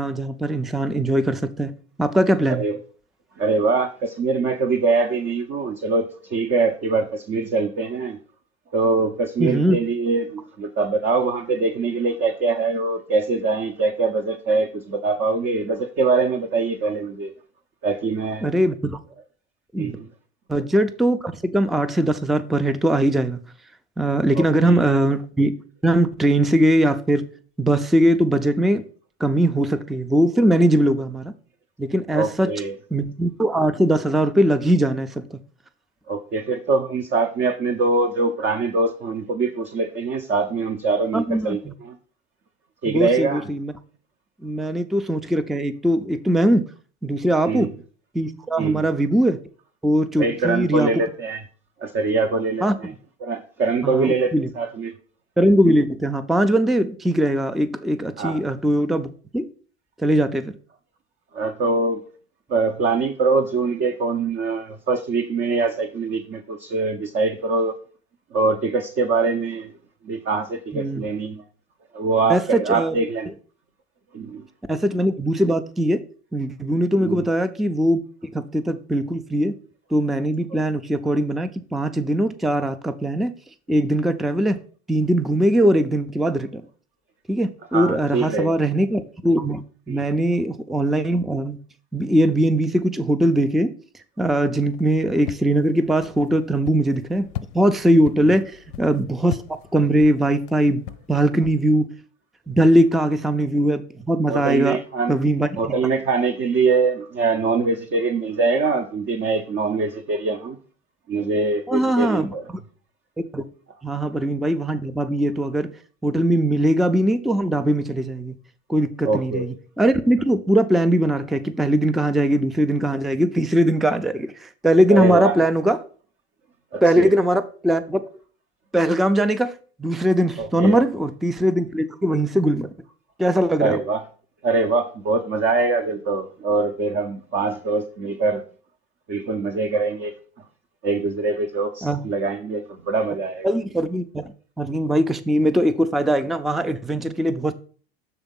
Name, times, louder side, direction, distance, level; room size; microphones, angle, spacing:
voice 1, 0.0-1.7 2.0-2.6 9.4-9.8 18.4-19.0 19.7-20.0 20.5-23.4 24.0-25.5 25.8-27.2 27.6-28.8 29.2-31.3 31.8-32.5 32.9-35.4 41.1-41.7 42.9-43.7 44.4-46.6 47.0-47.7 48.1-49.4 49.8-51.0 52.6-52.8 53.8-54.5 55.4-59.1 59.3-59.5 60.0-60.5 70.7-71.0 72.3-72.9 74.7-76.0 76.3-78.0 78.3-79.5 79.9-83.3 83.7-84.6 84.9-86.6 87.3-91.6 91.9-93.7 94.2-97.3 97.5-100.8 101.1-101.9 102.5-104.8 105.1-105.8 111.7-112.3 113.2-113.5 113.8-115.7 116.0-118.3 118.7-125.8 126.8-128.0 128.7-129.5 129.8-132.7 133.2-133.8 141.8-142.0 143.4-147.5, right 1 dB, ahead, 0.4 m, -20 dB
voice 2, 3.4-8.2 8.7-17.3 17.8-18.5 19.8-20.1 24.4-24.8 32.1-32.8 36.1-42.0 42.8-43.4 47.5-47.7 48.6-48.9 50.2-51.4 51.8-52.9 53.2-54.9 58.2-58.4 61.3-62.0 62.5-67.7 68.3-69.7 70.0-71.4 71.9-73.3 74.1-74.4 77.0-77.3 87.7-88.5 89.9-90.0 104.3-105.2 105.6-110.6 111.1-112.4 119.0-119.5 124.9-125.3 126.7-127.1 130.4-130.8 133.6-134.0 134.4-138.4 139.1-140.1 140.8-143.5, right 4 dB, 35° right, 0.8 m, -23 dB
sound 1, 94.7-101.5, left 13 dB, 65° left, 0.5 m, -39 dB
6.9 x 3.5 x 5.3 m
hypercardioid pair, 80°, 32 cm